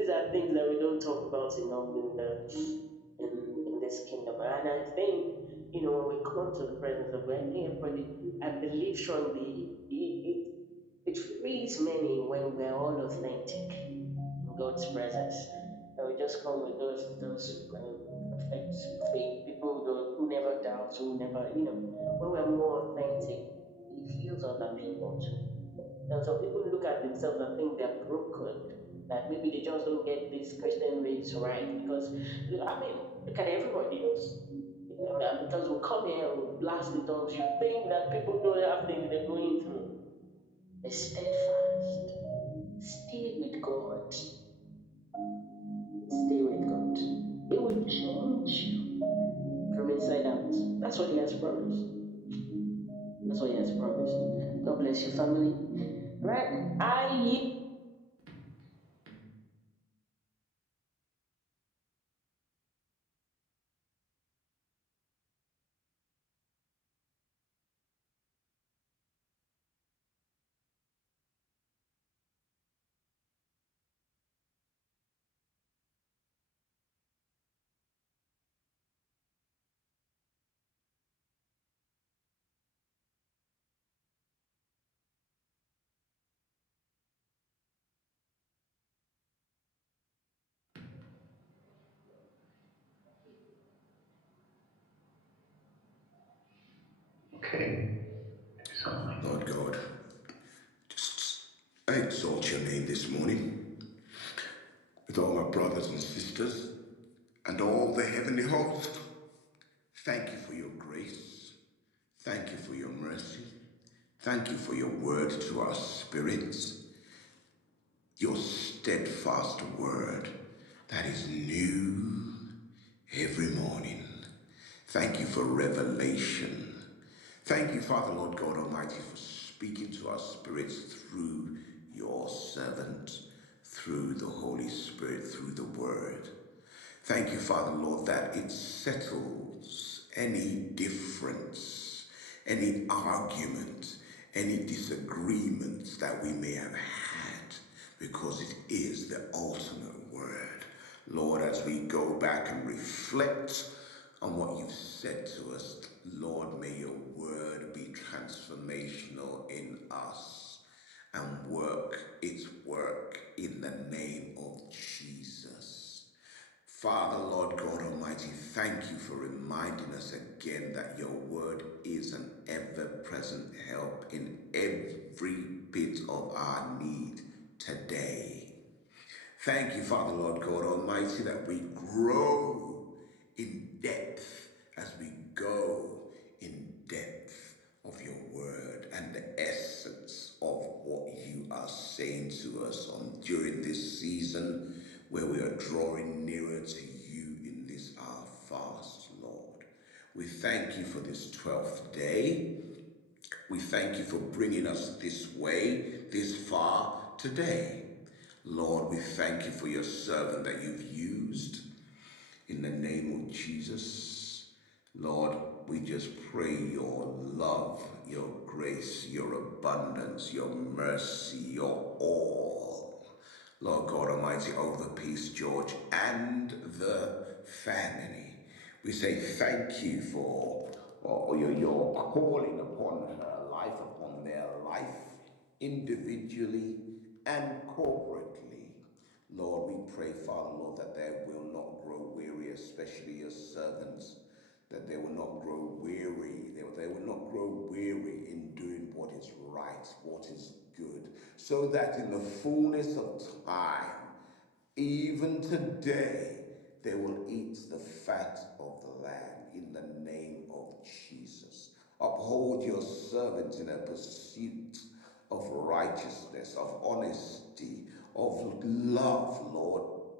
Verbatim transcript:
These are things that we don't talk about enough in the in, in this kingdom. And I think, you know, when we come to the presence of God, I think everybody, I believe strongly, it, it, it frees many when we're all authentic in God's presence. And we just come with those, those um, perfect faith people who, who never doubt, who never, you know, when we're more authentic, it heals other people too. And so people look at themselves and think they're broken, that maybe they just don't get this Christian race right. Because, I mean, look at everybody else. You know, that because we come here and we blast the tongues, you think that people don't have things they're going through. They're steadfast. Stay with God. Stay with God. It will change you from inside out. That's what He has promised. That's what He has promised. God bless your family. Right? I Okay. So, Lord God, just I exalt your name this morning with all my brothers and sisters and all the heavenly host. Thank you for your grace. Thank you for your mercy. Thank you for your word to our spirits. Your steadfast word that is new every morning. Thank you for revelation. Thank you, Father, Lord God Almighty, for speaking to our spirits through your servant, through the Holy Spirit, through the Word. Thank you, Father, Lord, that it settles any difference, any argument, any disagreements that we may have had, because it is the ultimate Word. Lord, as we go back and reflect on what you've said to us, Lord, may your word be transformational in us and work its work in the name of Jesus. Father, Lord God Almighty, thank you for reminding us again that your word is an ever-present help in every bit of our need today. Thank you, Father, Lord God Almighty, that we grow in depth as we go in depth of your word and the essence of what you are saying to us on during this season where we are drawing nearer to you in this our fast, Lord. We thank you for this twelfth day. We thank you for bringing us this way, this far today. Lord, we thank you for your servant that you've used in the name of Jesus. Lord, we just pray your love, your grace, your abundance, your mercy, your all, Lord God Almighty, over Peace George and the family. We say thank you for or your, your calling upon her life, upon their life, individually and corporately. Lord, we pray, Father, Lord, that they will not grow weary, especially your servants, that they will not grow weary, they, they will not grow weary in doing what is right, what is good, so that in the fullness of time, even today, they will eat the fat of the land in the name of Jesus. Uphold your servants in a pursuit of righteousness, of honesty, of love, Lord,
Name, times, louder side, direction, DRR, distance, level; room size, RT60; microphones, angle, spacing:
voice 1, 0.0-2.8 3.2-10.4 11.1-40.0 40.7-44.8 45.1-57.4, right 2 dB, 15° right, 1 dB, 0.3 m, -34 dB
voice 2, 97.3-99.2, right 1 dB, 85° right, -3 dB, 1.0 m, -39 dB
voice 3, 99.2-100.0 100.4-100.6 100.9-101.4 101.9-103.5 104.1-104.6 105.1-106.7 107.4-109.1 110.0-111.5 112.2-113.5 114.2-116.8 117.0-117.3 118.2-120.3 120.6-122.4 123.1-136.3 136.7-177.1 177.6-178.5 178.9-182.8 183.4-184.5 184.7-186.0 186.4-187.5 187.8-199.4 199.9-202.4 203.5-207.8 208.2-211.6 212.0-214.4 214.9-215.4 215.7-234.9 235.6-236.7 237.3-238.7 239.3-244.1 244.7-250.5 250.7-254.1 254.8-256.4 256.8-261.7 262.0-269.8, left 2 dB, 55° left, 5 dB, 0.4 m, -36 dB
3.8 x 2.8 x 3.6 m, 1.3 s
head